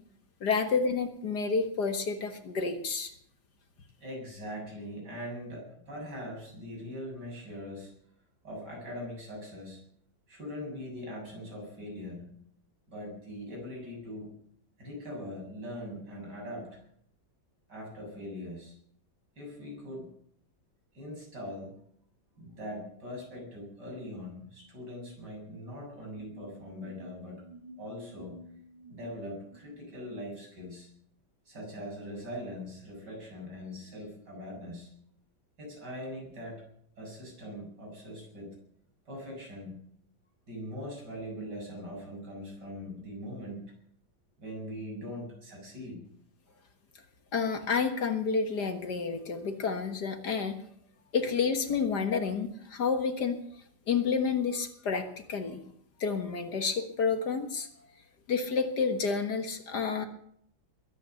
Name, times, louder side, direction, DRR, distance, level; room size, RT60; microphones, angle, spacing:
voice 1, 0.4-3.1 47.3-50.6 51.1-53.4 53.9-55.6 56.0-57.7 58.3-60.1, left 5 dB, 60° left, 7 dB, 2.1 m, -29 dB
voice 2, 4.0-7.9 8.4-9.8 10.3-12.3 12.9-14.3 14.8-16.8 17.7-18.8 19.4-20.1 20.9-21.7 22.4-27.4 27.8-28.4 28.9-30.9 31.5-34.9 35.6-36.6 37.0-38.5 39.1-39.8 40.5-43.6 44.4-46.0 46.5-46.6, equal, 60° right, -1 dB, 8.1 m, -41 dB
sound 1, 24.7-30.4, right 1 dB, 30° right, 2.6 m, -53 dB
22.0 x 9.5 x 7.0 m, 0.66 s
omnidirectional pair, 2.0 m